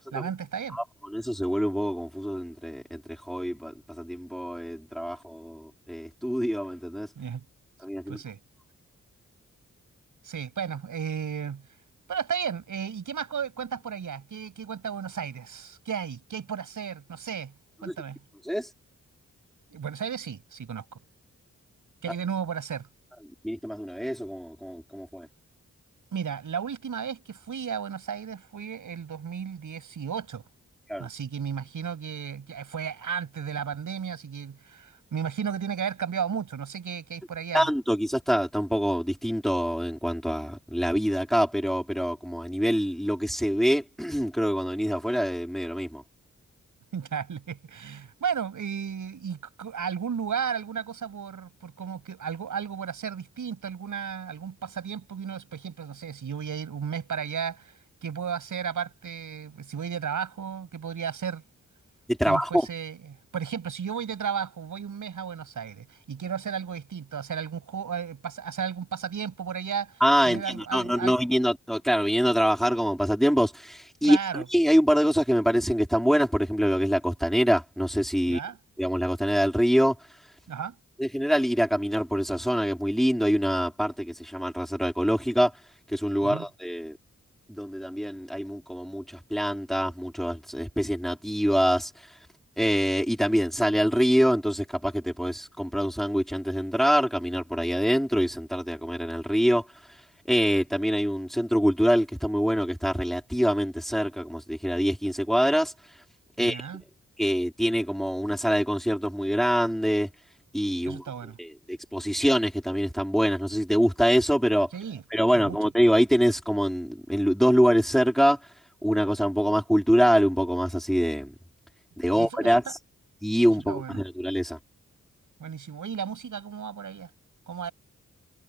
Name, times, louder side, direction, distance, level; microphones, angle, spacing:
voice 1, 0.1-0.8 7.2-7.4 8.1-8.4 10.2-11.6 12.1-17.5 17.8-18.2 19.7-20.8 22.0-22.9 26.1-30.4 31.0-37.7 46.9-61.4 62.3-71.2 74.0-74.5 78.3-78.6 80.5-80.7 86.2-86.4 106.4-106.8 110.8-111.4 114.7-115.0 115.3-115.6 122.1-122.5 123.7-124.0 125.4-127.1 127.5-127.7, right 7 dB, 90° right, 7.7 m, -34 dB
voice 2, 0.7-3.0 3.3-7.1 7.8-8.2 17.9-18.0 18.5-18.7 23.4-25.3 30.9-31.1 37.5-46.0 62.1-62.7 70.0-78.4 78.8-80.0 81.0-85.5 85.9-87.0 87.5-92.2 92.6-99.7 100.3-105.7 106.4-106.6 107.2-110.1 110.5-111.1 111.4-114.7 115.1-118.4 118.8-121.3 122.0-122.8 123.2-124.6, equal, ahead, 3.2 m, -25 dB
cardioid pair, 75°, 30 cm